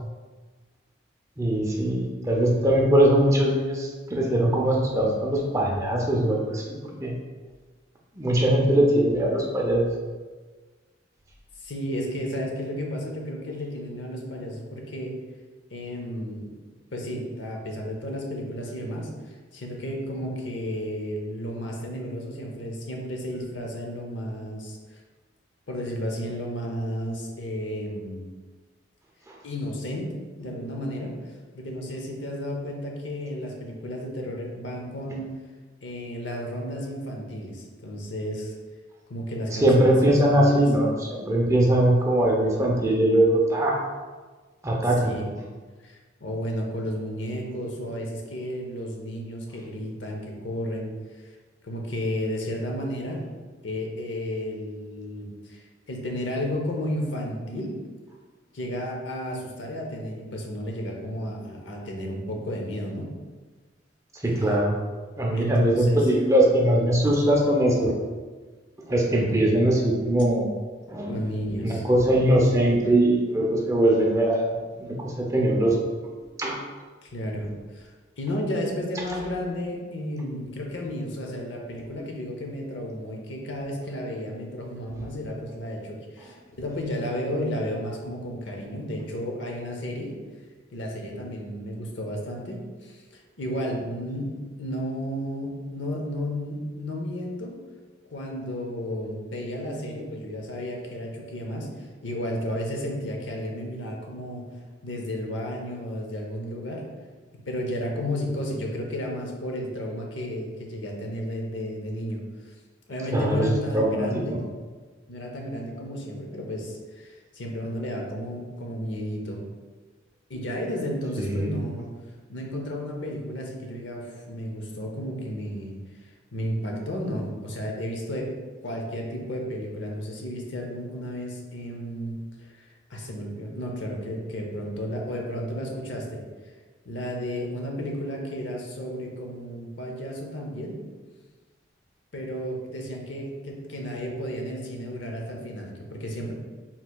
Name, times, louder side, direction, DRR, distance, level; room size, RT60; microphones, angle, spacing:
voice 1, 1.4-7.1 8.2-9.9 29.3-29.4 39.6-43.8 44.6-45.1 64.2-64.8 65.2-67.9 68.9-70.5 70.9-71.1 71.6-74.5 74.8-75.8 76.4-76.6 113.1-114.4 121.2-121.5, right 1 dB, 15° right, -1 dB, 0.5 m, -21 dB
voice 2, 11.6-15.2 15.7-16.5 16.9-25.0 25.7-28.3 29.4-35.3 35.8-38.5 39.1-40.0 40.2-40.7 45.0-45.3 45.8-51.3 51.6-53.2 53.6-57.8 58.5-63.1 65.4-66.0 71.1-71.9 77.0-77.9 78.2-90.2 90.7-97.6 98.0-104.5 104.8-106.9 107.4-112.2 112.9-114.4 115.1-119.4 120.3-121.9 122.3-125.7 126.0-128.3 128.6-136.2 136.9-140.8 142.1-146.3, equal, 65° left, 0 dB, 0.7 m, -33 dB
4.4 x 3.7 x 2.3 m, 1.4 s
head